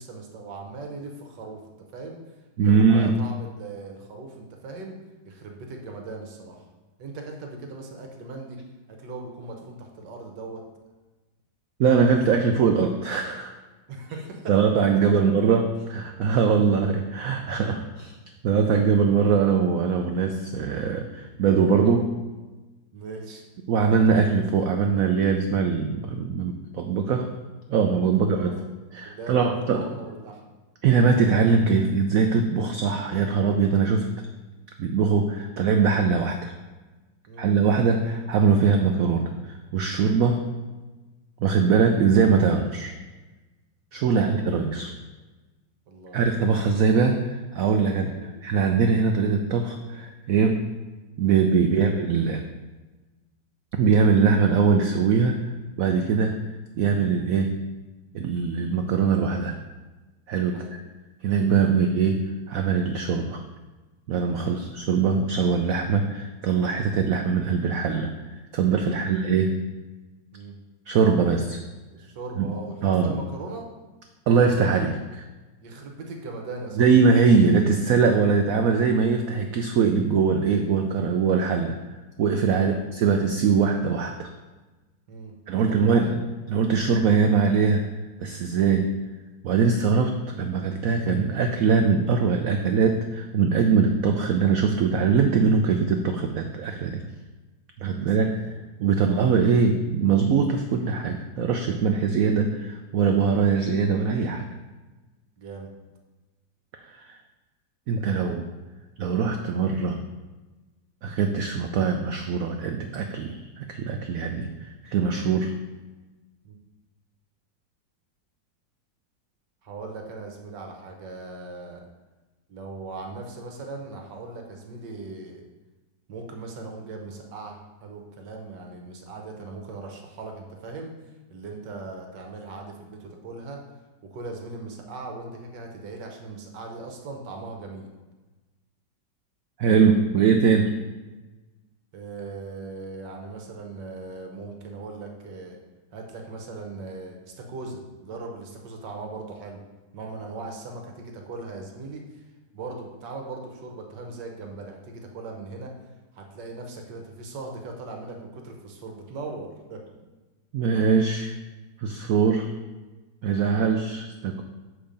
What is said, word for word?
بس وعمال يلف الخروف، انت فاهم؟ كل ما امم يطعم ال- الخروف، انت فاهم؟ يخرب بيت الجمدان الصراحه. انت اكلت قبل كده مثلا اكل مندي، اكل هو بيكون مدفون تحت الارض دوت؟ لا، انا اكلت اكل فوق الارض. طلعت على الجبل مره. اه والله. طلعت على الجبل مره، انا وانا وناس آه، بدو برضو. ماشي. وعملنا اكل فوق، عملنا اللي هي اسمها الم- المطبقه. اه المطبقه بس. اه، اللي هي طلع ط- بالمكرونه واللحم. هنا بقى تتعلم كيف ازاي تطبخ صح. يا نهار ابيض، انا شفت بيطبخوا طالعين بحله واحده. امم. حله واحده عملوا فيها المكرونه والشوربه. واخد بالك ازاي؟ ما تعرفش. شغل عالي يا ريس. والله. عارف طبخها ازاي بقى؟ اقول لك انا. قول. احنا عندنا هنا طريقه الطبخ. ايه؟ بي بي بيعمل بيعمل اللحمه الاول يسويها. بعد كده يعمل الايه؟ ال- المكرونه لوحدها. حلو حلو. الكلام. هناك بقى بي- ايه؟ عمل الشوربه. بعد ما خلص ماشي. الشوربه وسوى اللحمه، طلع حتة اللحمه من قلب الحله. اتفضل في حلو. الحله ايه؟ مم. شوربه بس. الشوربه اه، ويحط فيها اه. المكرونه. الله يفتح عليك. يخرب بيت الجمدان يا زي صاحبي. ما هي، لا تتسلق ولا تتعمل، زي ما هي. يفتح الكيس ويقلب جوه الايه، جوه الكرة، جوه الحله. واقفل عليه، ايوه. سيبها تسيب واحده واحده. مم. انا قلت حلو الميه، والله. انا قلت الشوربه ياما عليها. بس ازاي؟ وبعدين استغربت لما اكلتها، كان اكله من اروع الاكلات ومن اجمل الطبخ اللي انا شفته، وتعلمت منهم كيفيه الطبخ بتاعت الاكله دي. واخد يا بالك؟ سلام. اه. وبيطلعوها ايه، مظبوطه في كل حاجه، لا رشه ملح زياده ولا بهارات زياده ولا اي حاجه. جامد. انت لو لو رحت مره ما اكلتش في مطاعم مشهوره وتقدم اكل اكل اكل يعني اكل مشهور. هقول لك انا يا زميلي على حاجه. لو عن نفسي مثلا هقول لك يا زميلي، ممكن مثلا اقوم جايب مسقعه. حلو الكلام. يعني المسقعه ديت انا ممكن ارشحها لك، انت فاهم؟ اللي انت تعملها عادي في البيت وتاكلها. وكل يا زميلي المسقعه وانت كده كده هتدعي لي، عشان المسقعه دي اصلا طعمها جميل. حلو، وايه تاني؟ آه، يعني مثلا آه، ممكن اقول لك آه، هات لك مثلا آه، استاكوزا. جرب الاستاكوزا، طعمها برضو حلو. نوع من انواع السمك، هتيجي تاكلها يا زميلي. برضو بتتعمل برضو بشوربه، انت فاهم؟ زي الجمبري. هتيجي تاكلها من هنا، هتلاقي نفسك كده انت في صهد كده طالع منك من كتر الفوسفور، بتنور. ماشي. فوسفور. ما يزعلش.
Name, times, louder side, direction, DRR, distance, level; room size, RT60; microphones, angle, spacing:
voice 1, 0.0-1.6 1.9-2.2 2.7-5.0 5.3-6.6 7.0-8.6 8.9-10.6 13.9-14.5 22.9-23.5 28.1-28.6 29.0-30.4 37.3-37.5 40.3-40.4 43.9-44.4 45.9-46.3 48.1-48.3 51.6-51.8 60.5-60.8 64.4-64.7 68.9-69.1 70.3-70.5 71.9-73.7 75.6-76.9 82.5-82.8 85.1-86.1 88.6-88.8 98.0-98.6 99.0-99.4 105.4-105.7 116.5-116.6 119.6-121.8 122.5-125.5 126.1-133.6 134.1-137.9 141.9-145.6 145.9-149.6 149.9-152.2 152.5-155.7 156.1-159.8, right 3 dB, 70° right, 2 dB, 1.6 m, -39 dB
voice 2, 2.6-3.2 11.8-13.5 14.5-18.1 18.4-22.1 23.7-27.3 27.7-28.6 28.9-29.8 30.8-34.1 34.8-36.5 37.4-40.4 41.4-42.9 43.9-44.9 46.1-50.6 51.2-52.4 53.7-56.3 56.8-57.6 58.1-59.6 60.3-60.7 61.2-63.4 64.1-69.6 70.9-71.6 72.4-72.5 72.8-73.1 74.3-75.3 76.8-81.8 82.2-84.3 85.5-86.2 86.5-87.8 88.2-88.8 89.4-97.1 97.8-98.4 98.8-104.5 106.8-107.2 107.9-108.5 109.0-110.0 111.0-115.5 139.6-140.8 160.5-161.4 161.8-162.5 163.2-164.4, right 5 dB, 85° right, 5 dB, 0.7 m, -22 dB
7.0 x 4.5 x 5.1 m, 1.2 s
omnidirectional pair, 2.0 m